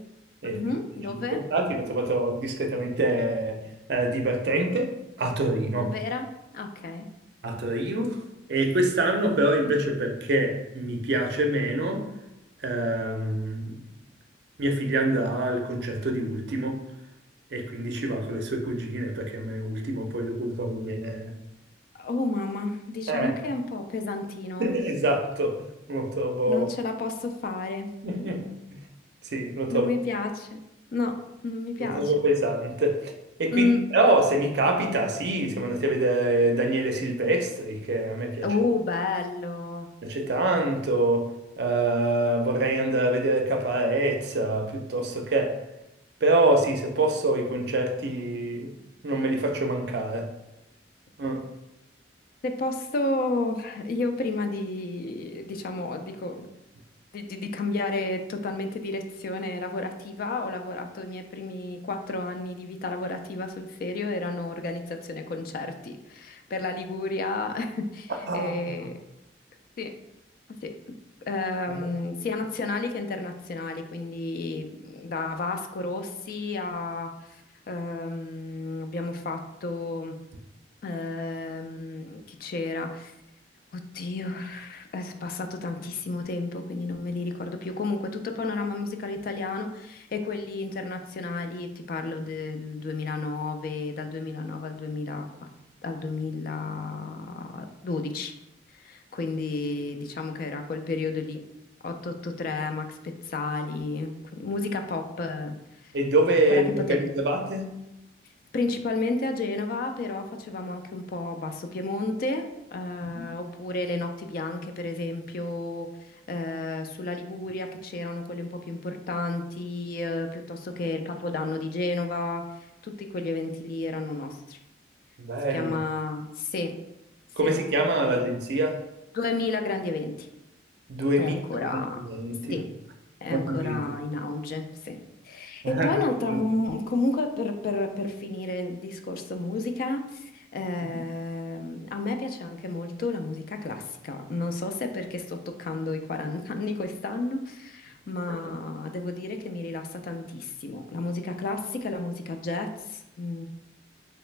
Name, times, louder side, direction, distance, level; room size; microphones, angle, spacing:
voice 1, 0.5-1.4 5.7-6.3 6.5-7.1 22.0-24.8 26.5-27.9 28.2-28.3 29.7-30.6 30.9-31.2 31.4-32.1 33.5-33.8 38.4-39.9 52.4-56.5 57.1-69.0 69.8-69.9 70.6-70.7 71.3-77.4 77.7-80.2 80.8-83.1 83.7-95.3 95.8-98.3 98.7-101.4 101.8-103.0 103.2-105.6 105.8-105.9 106.5-107.0 108.5-124.6 125.5-126.7 127.4-127.5 128.0-128.2 129.1-130.3 131.2-132.0 132.5-132.6 133.2-135.0 135.2-153.5, left 3 dB, 50° left, 0.3 m, -31 dB
voice 2, 1.3-3.6 3.9-5.9 7.4-8.2 8.5-12.0 12.6-13.8 14.6-16.8 17.5-21.3 23.1-23.3 24.6-25.6 25.9-26.7 28.0-28.5 29.3-29.9 31.8-33.1 33.4-38.4 40.0-41.3 41.6-45.6 46.2-48.7 49.0-50.3 51.2-51.4 68.3-68.7 71.7-71.8 105.9-107.7 113.1-113.2 125.2-125.7 127.4-128.8 130.9-131.4 132.1-132.5 133.3-133.8 135.6-135.9 136.3-136.4 148.5-148.6, right 1 dB, 60° right, 0.5 m, -25 dB
3.2 x 2.9 x 3.2 m
head